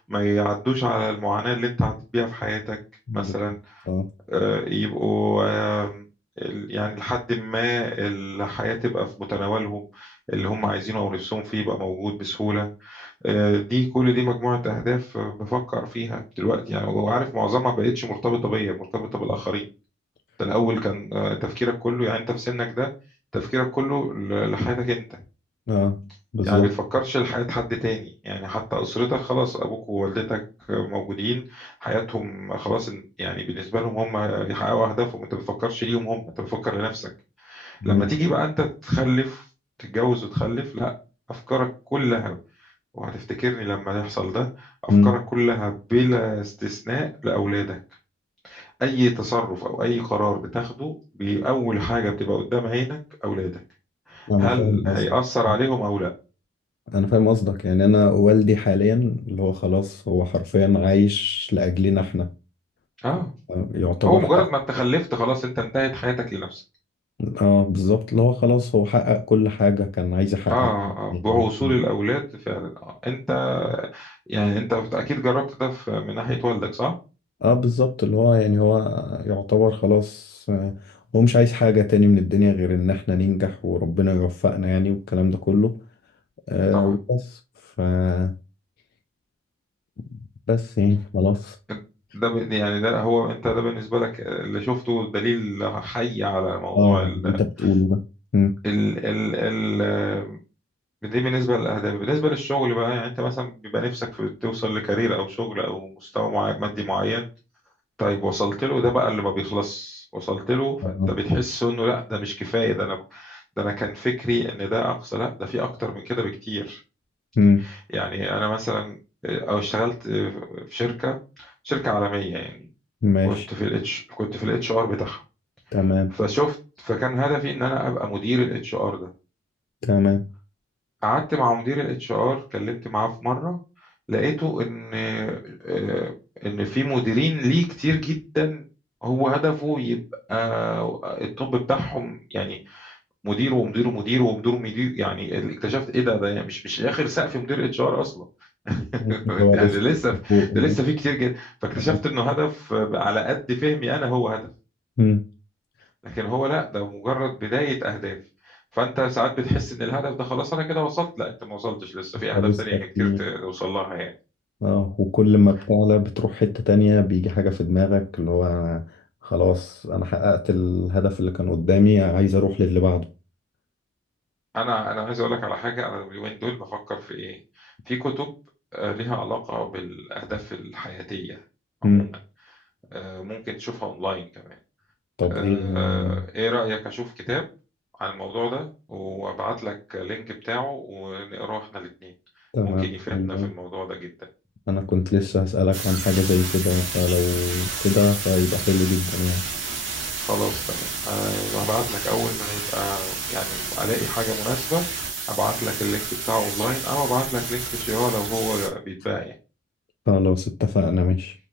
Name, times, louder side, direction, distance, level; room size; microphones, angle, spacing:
voice 1, 0.0-2.8 3.1-3.9 4.3-6.0 6.4-19.6 20.4-22.9 23.3-25.2 26.4-30.4 30.7-37.1 37.4-39.4 39.8-40.9 41.3-42.3 42.9-47.8 48.4-53.5 54.1-56.1 63.0-63.3 64.0-66.6 70.5-72.7 73.0-76.9 86.7-86.9 91.7-91.8 92.1-97.3 97.6-97.7 98.6-100.4 101.0-107.3 108.0-116.8 117.6-118.9 119.2-122.6 123.2-125.2 126.1-129.1 131.0-133.6 134.1-136.1 136.4-138.6 139.0-140.0 140.3-143.0 143.2-148.2 148.7-154.5 156.0-158.2 158.4-164.1 174.5-178.3 178.7-181.4 181.8-182.1 182.9-184.4 185.3-187.5 188.0-192.1 192.6-194.1 200.2-209.3, equal, ahead, 0.8 m, -25 dB
voice 2, 25.7-26.0 26.3-26.7 37.8-38.1 44.9-45.1 54.3-55.1 56.9-62.3 63.5-64.3 67.2-70.7 71.3-71.7 77.4-80.7 81.1-85.8 86.5-87.4 87.8-88.3 90.5-91.6 96.7-98.0 98.3-98.6 110.8-111.1 117.4-117.7 123.0-123.5 125.7-126.1 129.8-130.2 149.0-149.8 150.3-150.8 151.9-152.0 155.0-155.2 162.3-163.2 164.6-168.8 169.2-173.0 181.8-182.1 185.2-186.2 192.5-193.5 194.7-199.4 210.1-211.3, left 5 dB, 55° left, 0.3 m, -20 dB
sound 1, 195.7-208.7, right 4 dB, 75° right, 1.4 m, -30 dB
5.1 x 2.9 x 2.7 m
head